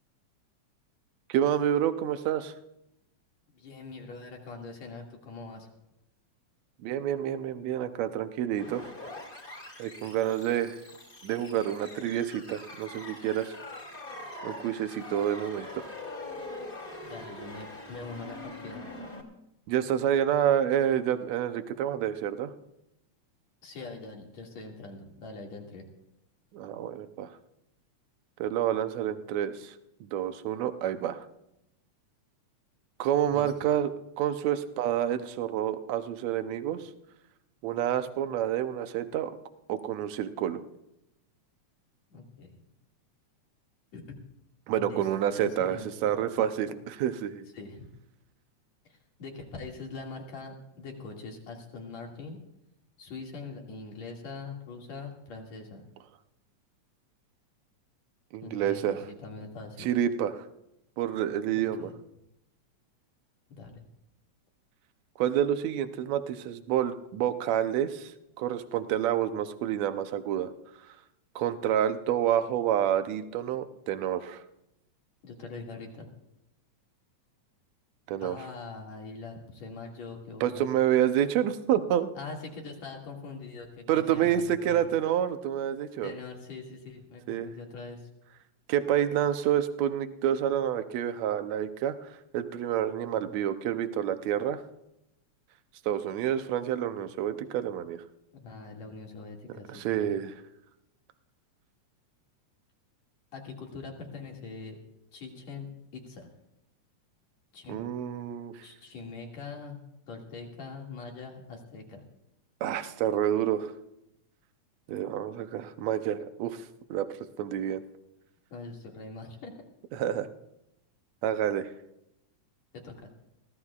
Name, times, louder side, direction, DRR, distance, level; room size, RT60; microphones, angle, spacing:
voice 1, 1.3-2.5 6.8-8.9 9.8-10.8 11.2-13.6 14.4-15.9 19.7-22.5 26.5-27.3 28.4-29.7 30.0-31.3 33.0-33.9 34.2-36.8 37.6-39.3 39.7-40.6 44.7-47.5 58.3-59.0 59.8-60.4 61.0-61.9 65.2-68.1 68.4-70.5 71.4-74.4 78.1-78.4 80.4-82.1 83.9-86.1 87.3-87.5 88.7-94.6 95.9-98.0 99.7-100.3 107.7-108.5 112.6-113.7 114.9-116.6 116.9-117.1 117.4-117.8 119.9-120.3 121.2-121.7, right 10 dB, 75° right, 9 dB, 2.0 m, -28 dB
voice 2, 3.5-5.7 17.0-18.8 23.6-25.9 33.3-33.7 42.1-42.7 43.9-44.0 44.8-46.2 47.5-47.9 48.9-52.4 53.0-55.8 58.4-59.9 61.5-61.9 63.5-63.8 75.2-76.1 78.2-80.6 82.2-84.9 86.0-88.1 98.3-100.2 103.3-104.8 105.1-106.3 107.5-107.8 108.6-109.8 110.1-112.0 118.5-119.5 122.7-123.1, left 3 dB, 65° left, 0 dB, 3.5 m, -43 dB
sound 1, 8.6-19.2, left 2 dB, 20° left, 2.3 m, -43 dB
22.5 x 16.0 x 2.4 m, 0.85 s
omnidirectional pair, 3.4 m